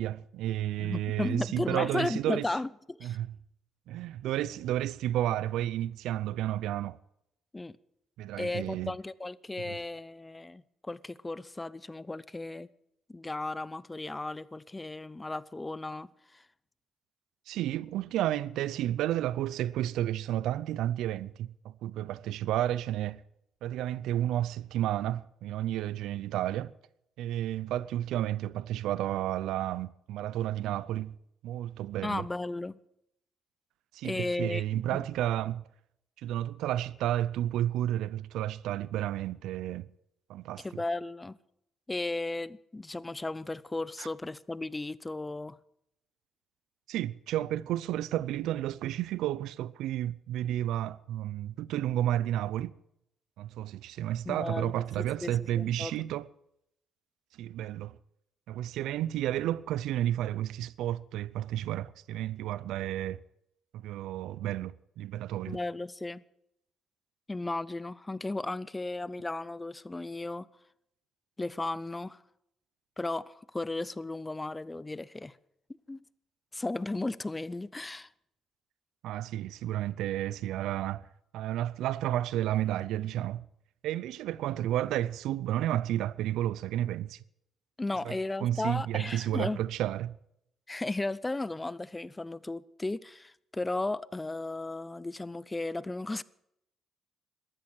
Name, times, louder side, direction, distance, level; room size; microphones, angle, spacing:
voice 1, 0.0-2.5 3.0-3.4 3.9-7.0 8.2-8.9 9.6-9.8 17.5-23.2 23.6-26.7 27.2-31.2 31.4-32.3 33.9-35.6 36.2-39.9 40.3-40.8 44.0-44.1 46.9-52.7 53.4-56.3 57.3-58.0 58.5-63.2 63.7-65.6 79.0-81.0 81.3-83.4 83.8-87.2 88.0-90.2, right 12 dB, 90° right, 0.5 m, -31 dB
voice 2, 0.8-3.2 7.5-7.7 8.4-12.7 13.1-16.4 32.0-32.8 34.0-34.6 34.9-35.0 40.6-41.4 41.9-45.6 54.3-54.7 55.2-55.9 65.4-66.2 67.3-70.5 71.4-72.2 73.0-75.4 75.9-76.0 76.5-78.1 87.8-89.6 90.7-96.2, left 2 dB, 15° left, 0.6 m, -35 dB
13.0 x 13.0 x 8.0 m
cardioid pair, 90°, 0 cm